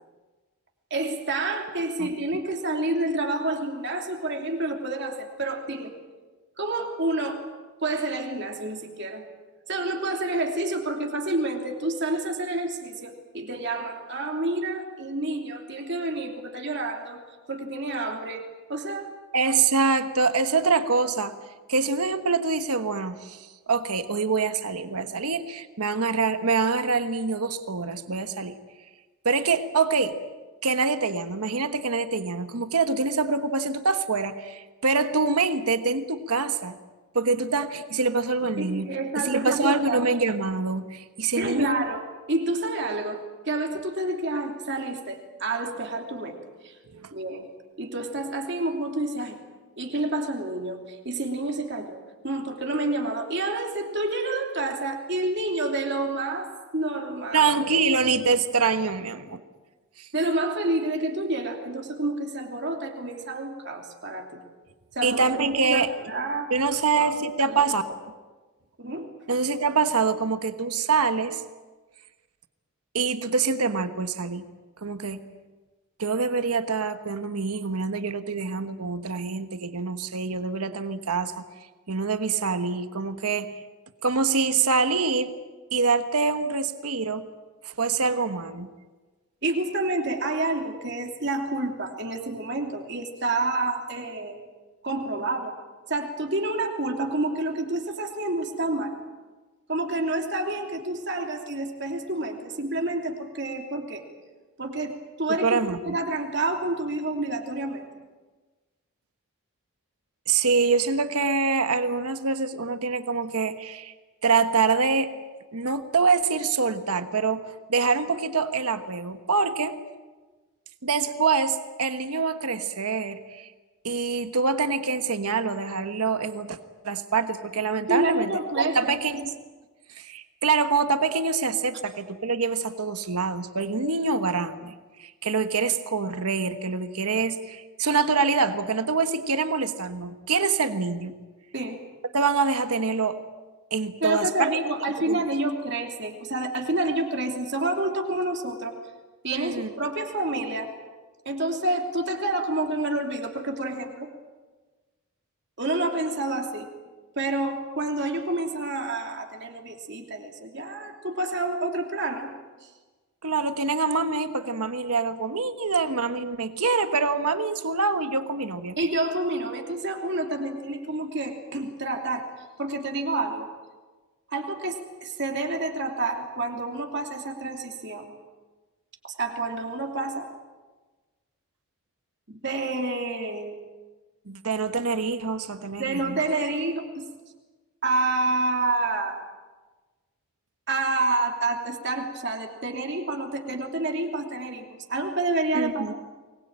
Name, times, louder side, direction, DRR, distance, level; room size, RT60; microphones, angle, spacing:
voice 1, 0.9-5.9 6.6-7.4 7.8-9.2 9.7-17.2 17.5-18.4 18.7-19.1 38.6-40.1 41.4-46.7 47.1-47.5 47.8-49.4 49.8-57.7 60.1-64.4 64.9-66.5 66.9-67.2 67.5-67.6 68.8-69.1 89.4-94.4 94.8-95.5 95.9-98.9 99.7-104.0 104.6-105.6 105.9-107.9 127.9-129.2 141.5-141.8 144.0-148.7 149.2-150.7 151.2-154.1 155.6-156.7 157.2-162.3 162.6-162.7 168.8-172.3 172.6-173.5 174.3-178.2 179.2-180.3 182.3-183.6 185.8-187.1 187.8-189.2 190.7-195.9, right 2 dB, 50° right, 3 dB, 3.0 m, -28 dB
voice 2, 19.3-21.3 21.7-28.6 29.2-30.1 30.6-36.8 37.1-38.9 39.2-41.8 46.9-47.1 57.3-59.4 60.0-60.1 65.0-65.9 66.5-67.8 69.3-71.4 72.9-74.4 74.8-75.2 76.0-81.4 81.9-83.5 84.0-85.3 85.7-87.3 87.6-88.7 105.3-106.0 110.3-113.9 114.2-115.1 115.5-119.8 120.8-123.5 123.8-126.6 126.8-129.3 129.9-141.1 142.1-143.2 143.7-144.5 145.1-145.2 149.3-149.7 163.2-168.8 184.3-186.2 195.5-195.9, right 4 dB, 85° right, 9 dB, 1.3 m, -25 dB
24.5 x 21.0 x 8.9 m, 1.3 s
head